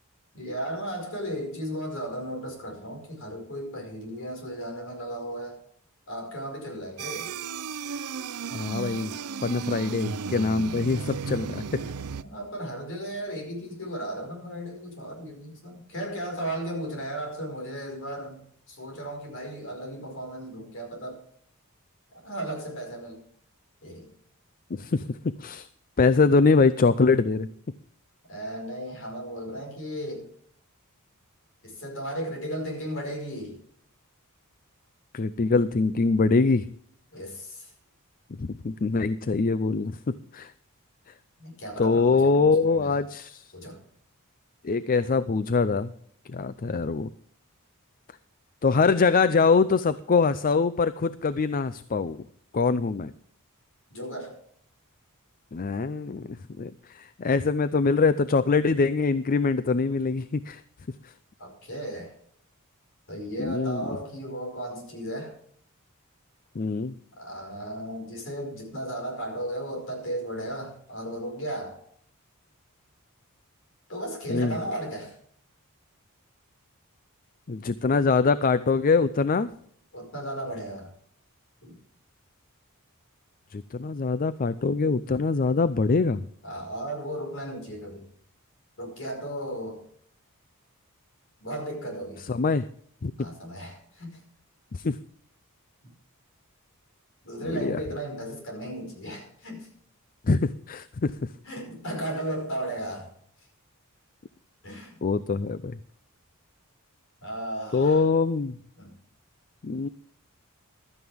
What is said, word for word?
यार मैं आजकल एक चीज बहुत ज्यादा नोटिस कर रहा हूँ कि हर कोई पहेलियां सुलझाने में लगा हुआ है। आपके वहां भी चल रहा है क्या ये? हाँ भाई। फन फ्राइडे के नाम पे ही सब चल रहा है। हाँ, पर हर जगह यार एक ही चीज क्यों करा रहा है? पर फ्राइडे कुछ और यूनिक सा। खैर, क्या सवाल क्या पूछ रहे हैं यार आपसे? मुझे इस बार सोच रहा हूँ कि भाई अलग ही परफॉर्मेंस दूं, क्या पता अलग से पैसे मिले यही। पैसे तो नहीं भाई, चॉकलेट दे रहे। अ, नहीं, हमें बोल रहे हैं कि इससे तुम्हारी क्रिटिकल थिंकिंग बढ़ेगी। क्रिटिकल थिंकिंग बढ़ेगी। यस। नहीं चाहिए बोलना। क्या पता मैं कुछ भी पूछ लूं तो यार। आज पूछो। एक ऐसा पूछा था। क्या था यार वो। तो हर जगह जाऊं तो सबको हंसाऊं पर खुद कभी ना हंस पाऊं। कौन हूं मैं? जोकर। हैं? ऐसे में तो मिल रहे तो चॉकलेट ही देंगे, इंक्रीमेंट तो नहीं मिलेगी। ओके, तो ये बताओ हम्म। कि वो कौन सी चीज है हम्म। आ, जिसे जितना ज्यादा काटोगे वो उतना तेज बढ़ेगा, और वो रुक गया तो बस खेल खत्म है, हम्म। हार गया। जितना ज्यादा काटोगे उतना। उतना ज्यादा बढ़ेगा। जितना ज्यादा काटोगे उतना ज्यादा बढ़ेगा। हाँ, और वो रुकना नहीं चाहिए कभी। रुक गया तो बहुत दिक्कत होगी। समय। हाँ, समय है। दूसरी लाइन पे बढ़िया। इतना एम्फेसिस करना ही नहीं चाहिए। जितना काटोगे उतना बढ़ेगा। वो तो है भाई। आ, तो हम्म,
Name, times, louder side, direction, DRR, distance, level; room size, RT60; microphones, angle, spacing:
voice 1, 0.3-5.6 6.1-7.4 12.2-21.2 22.1-23.2 23.8-24.1 28.3-30.3 31.6-33.6 37.1-37.7 41.4-43.0 43.5-43.8 53.9-54.4 61.4-62.1 63.1-65.4 67.2-71.8 73.9-75.2 79.9-80.9 81.6-81.8 86.4-88.0 88.8-89.8 91.4-92.2 93.2-94.2 95.8-95.9 97.2-99.7 101.4-103.1 104.6-105.0 107.2-108.1 108.8-108.9, right 1 dB, 60° left, 3 dB, 5.2 m, -35 dB
sound 1, 7.0-12.2, right 6 dB, 75° right, 0.6 m, -34 dB
voice 2, 8.5-9.1 9.4-11.8 24.7-25.7 26.0-27.5 35.1-36.7 38.4-40.5 41.8-43.4 44.6-45.9 46.3-47.1 48.6-52.2 52.5-53.1 55.5-56.3 56.6-60.6 63.4-63.8 66.6-67.0 74.3-74.6 77.5-79.5 83.5-86.2 92.2-92.7 93.0-93.1 94.7-95.0 97.4-97.8 100.3-101.2 105.0-105.8 107.7-108.6 109.6-109.9, left 4 dB, 40° left, 14 dB, 0.5 m, -23 dB
15.5 x 13.0 x 3.5 m, 0.63 s
head